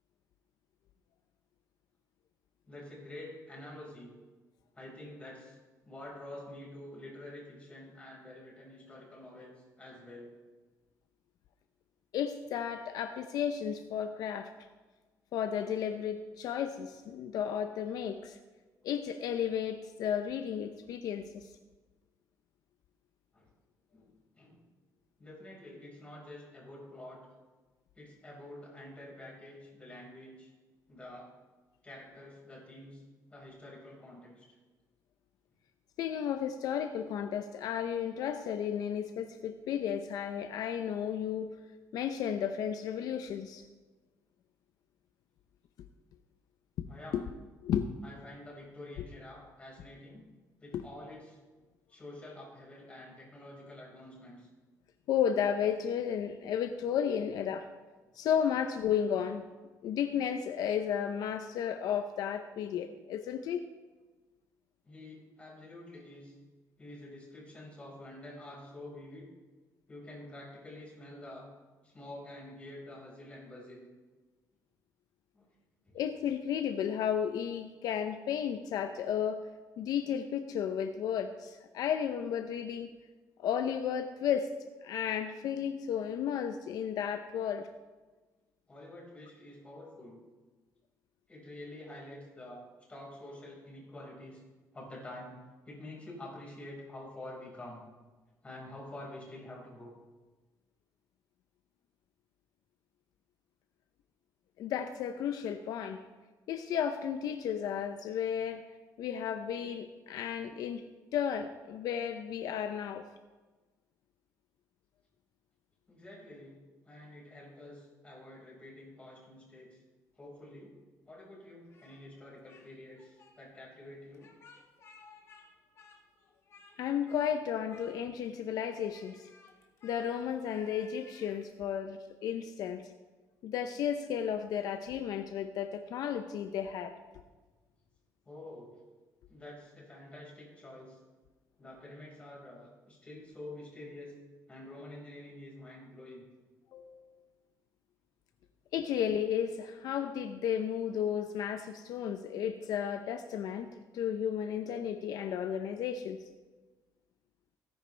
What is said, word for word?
That's a great analogy. I think that's what draws me to literary fiction and well written historical novels as well. It's that appreciation for craft, for the deliberate choices the author makes. It elevates the reading experiences. Definitely, it's not just about plot, it's about the entire package, the language, the characters, the themes, the historical context. Speaking of historical context, are you interested in any specific periods? I, I know you mentioned the French revolutions. I am. I find the Victorian era fascinating with all its social upheaval and technological advancements. Oh, the Victorian, Victorian era. So much going on. Dickens is a master of that period, isn't he? He absolutely is. His descriptions of London are so vivid, you can practically smell the smog and hear the hustle and bustle. It's incredible how he can paint such a detailed picture with words. I remember reading Oliver Twist and feeling so immersed in that world. Oliver Twist is powerful. It really highlights the stark social inequalities of the time. It makes you appreciate how far we come and how far we still have to go. That's a crucial point. History often teaches us where we have been and in turn where we are now. Exactly. And it helps us avoid repeating past mistakes. Hopefully. What about you? Any historical periods that captivate you? I'm quite drawn to ancient civilizations, the Romans and the Egyptians, for instance, the sheer scale of their achievements with the technology they had. Oh, that's a fantastic choice. The pyramids are uh, still so mysterious, and Roman engineering is mind blowing. It really is. How did they move those massive stones? It's a testament to human ingenuity and organizations.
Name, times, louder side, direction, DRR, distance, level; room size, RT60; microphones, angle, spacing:
voice 1, 2.6-4.1 4.7-5.6 5.8-10.3 23.3-23.5 23.9-24.6 25.2-27.3 27.9-30.5 30.9-31.3 31.8-33.0 33.3-34.6 46.9-47.2 48.0-50.2 50.6-51.4 51.9-54.5 64.8-66.3 66.8-69.3 69.9-71.5 71.8-73.8 75.3-75.5 75.8-75.9 88.7-90.2 91.3-94.4 94.7-95.3 95.6-97.8 98.4-99.9 115.9-116.6 116.8-119.8 120.2-120.7 121.0-124.3 138.2-138.7 139.3-141.0 141.6-144.1 144.5-146.2, left 1 dB, 20° left, -4 dB, 5.0 m, -48 dB
voice 2, 12.1-14.5 15.3-18.4 18.8-21.5 36.0-41.5 41.9-43.6 47.1-47.2 47.6-48.0 50.7-50.8 55.1-57.7 58.1-59.4 59.8-63.7 75.9-79.4 79.8-82.9 83.4-84.5 84.8-87.7 104.6-106.0 106.5-108.6 109.0-110.9 111.1-113.1 126.8-129.3 129.8-132.9 133.4-136.9 146.7-147.1 148.7-156.2, left 8 dB, 75° left, 8 dB, 0.6 m, -33 dB
Speech, 121.7-122.7 122.9-123.3 124.1-125.5 125.7-126.8 127.1-127.3 127.7-128.3 128.7-131.4, left 4 dB, 50° left, 2.2 m, -57 dB
18.0 x 10.5 x 3.3 m, 1.3 s
cardioid pair, 140°, 7 cm